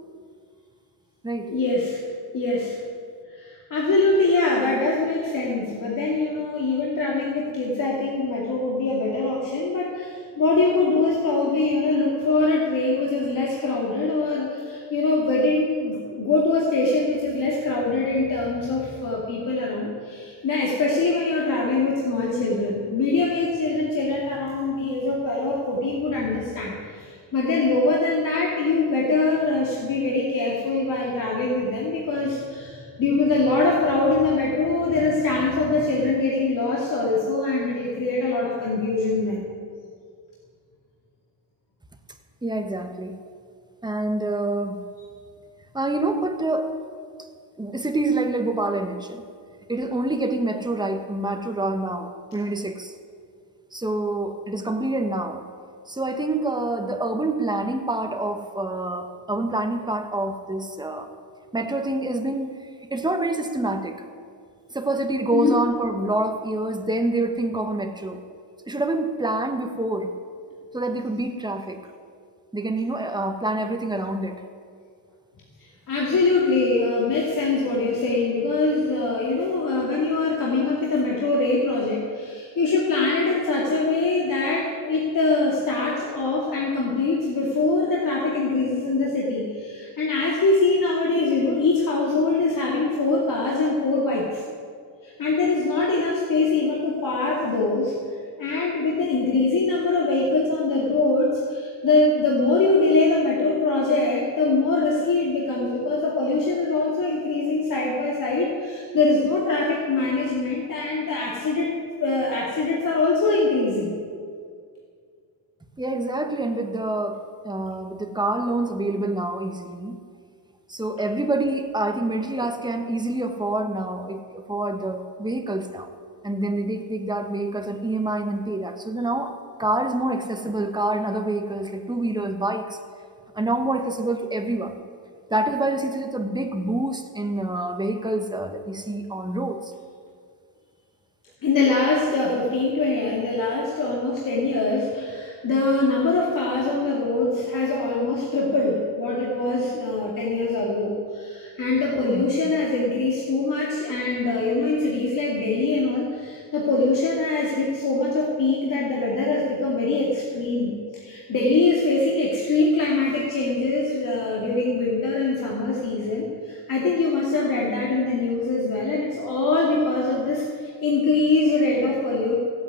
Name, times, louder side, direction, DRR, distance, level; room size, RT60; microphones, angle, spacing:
voice 1, 1.5-2.0 2.3-2.8 3.3-39.5 65.3-65.6 75.6-94.4 95.0-97.9 98.4-113.9 141.4-172.3, left 3 dB, 50° left, -3 dB, 2.5 m, -23 dB
voice 2, 42.4-43.2 43.8-44.8 45.7-46.8 47.6-49.2 49.7-52.9 53.7-55.4 55.9-61.1 61.5-64.0 64.7-68.2 68.7-70.2 70.7-71.9 72.5-74.4 115.8-120.0 120.7-125.9 126.2-132.8 133.3-134.8 135.3-139.7 152.1-152.2, right 2 dB, 10° right, 5 dB, 1.2 m, -27 dB
16.0 x 8.7 x 9.6 m, 2.1 s
cardioid pair, 145°, 42 cm